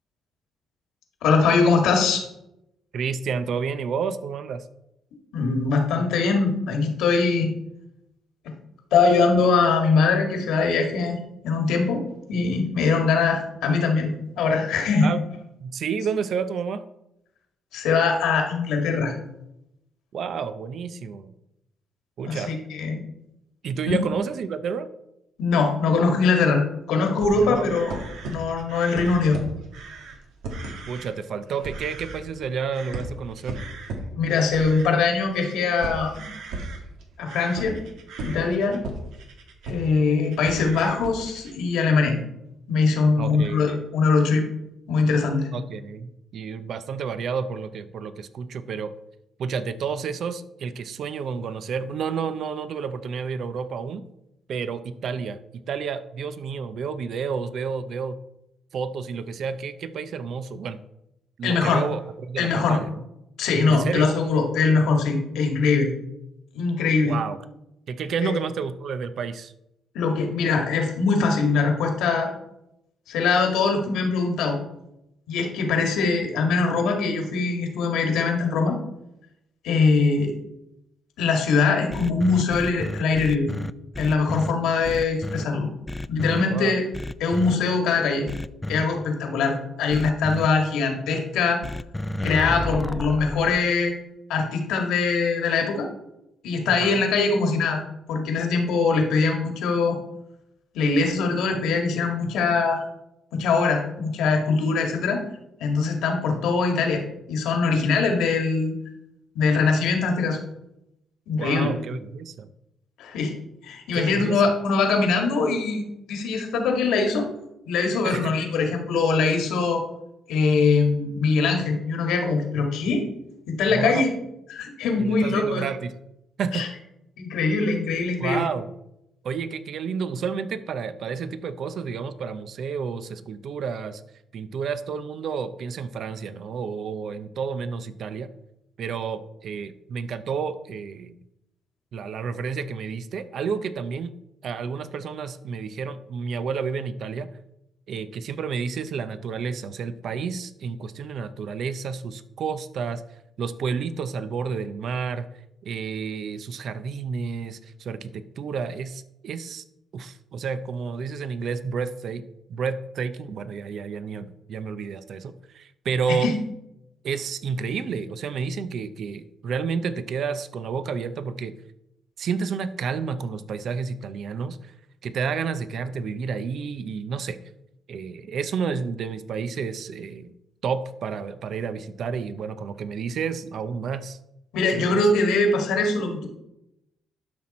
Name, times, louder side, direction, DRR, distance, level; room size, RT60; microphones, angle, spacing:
voice 1, 1.2-2.2 5.3-7.5 8.5-8.6 8.9-11.2 11.4-12.0 12.3-15.1 17.7-19.1 22.2-23.0 23.9-24.0 25.4-26.6 26.9-28.0 28.3-29.4 34.1-36.3 37.2-37.8 38.2-38.8 39.6-42.2 42.7-44.4 44.9-45.5 61.4-61.8 62.4-62.8 63.4-65.9 66.5-67.2 68.2-68.4 69.9-72.3 73.1-74.6 75.3-78.8 79.6-80.3 81.2-83.5 84.0-85.7 86.1-86.9 87.2-88.3 88.7-91.6 92.2-93.9 94.3-95.9 96.4-97.8 98.1-100.0 100.7-102.8 103.3-105.2 105.6-107.0 107.3-108.7 109.4-110.4 111.3-111.7 113.0-113.3 113.6-117.3 117.7-119.8 120.3-123.0 123.5-124.1 124.5-125.7 126.5-126.7 127.2-128.4 166.2-166.3 184.5-186.3, left 4 dB, 85° left, 3 dB, 2.0 m, -22 dB
voice 2, 2.9-4.7 15.0-15.2 15.6-16.8 20.1-21.3 22.2-22.5 23.6-24.9 27.3-27.7 30.9-33.6 43.2-43.7 45.5-48.9 49.4-54.0 54.5-58.2 58.7-60.8 61.4-63.0 63.7-64.1 67.0-67.4 67.9-69.5 86.5-86.8 96.7-97.0 111.4-112.5 113.9-114.5 118.0-118.4 123.7-124.1 125.0-125.9 126.4-126.7 128.2-128.7 129.2-134.0 134.3-138.3 138.8-141.2 141.9-144.1 144.4-147.3 147.9-153.0 153.4-155.3 155.6-159.6 159.9-166.3 167.0-171.5 172.2-174.7 175.0-177.4 177.9-180.3 180.6-184.2 184.7-185.1, right 6 dB, 65° right, 13 dB, 0.6 m, -30 dB
sound 1, 27.2-31.1 31.5-32.4 32.7-39.9 40.2-41.6, right 2 dB, 90° right, 1.8 m, -36 dB
sound 2, 81.9-84.5 84.8-85.4 85.9-86.4 86.9-87.6 88.3-88.8 89.9-90.5 91.6-93.6, left 1 dB, 10° left, 0.4 m, -31 dB
12.0 x 6.1 x 4.3 m, 0.84 s
cardioid pair, 90°, 0 cm